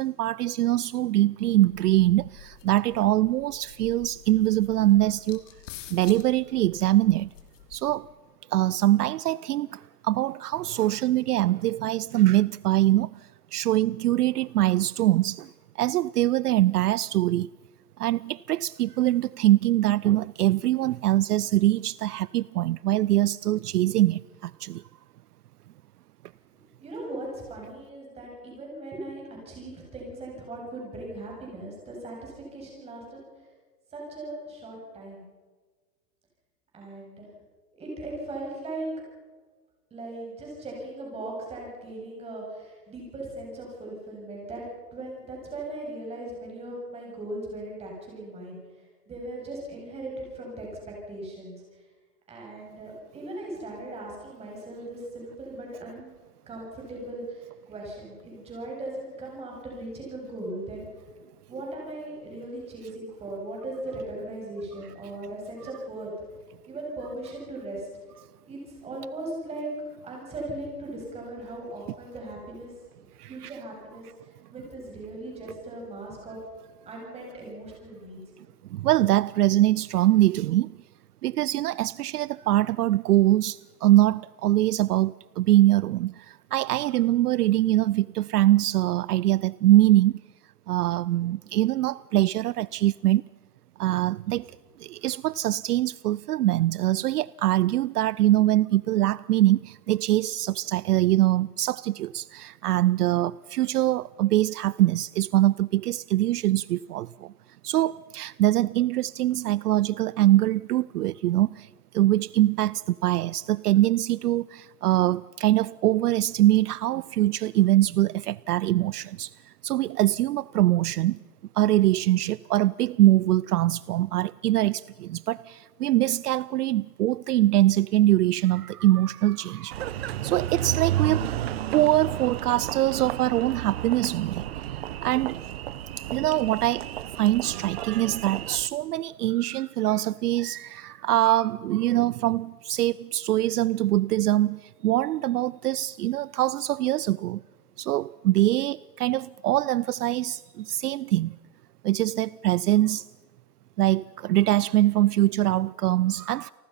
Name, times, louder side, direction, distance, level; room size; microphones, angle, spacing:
voice 1, 0.0-5.4 5.9-7.3 7.7-8.1 8.5-15.5 15.8-17.5 18.0-24.8 73.2-73.5 78.7-80.8 81.2-90.2 90.7-93.2 93.8-94.5 94.8-107.3 107.6-111.7 111.9-121.2 121.5-131.5 131.7-135.4 136.1-136.9 137.2-147.4 147.8-151.4 151.8-153.1 153.8-156.5, right 14 dB, 70° right, 0.6 m, -23 dB
sound 1, 1.5-8.1, left 10 dB, 50° left, 3.1 m, -48 dB
voice 2, 26.8-33.2 33.9-35.2 36.7-37.3 37.8-38.9 39.9-44.6 44.9-48.6 49.1-51.8 52.3-56.1 56.5-60.9 61.5-66.1 66.7-67.9 68.5-69.7 70.0-72.7 73.3-76.4 76.9-78.2, right 2 dB, 15° right, 7.7 m, -38 dB
Engine, 129.7-138.7, right 12 dB, 40° right, 0.8 m, -32 dB
29.0 x 19.5 x 5.7 m
hypercardioid pair, 165°, 48 cm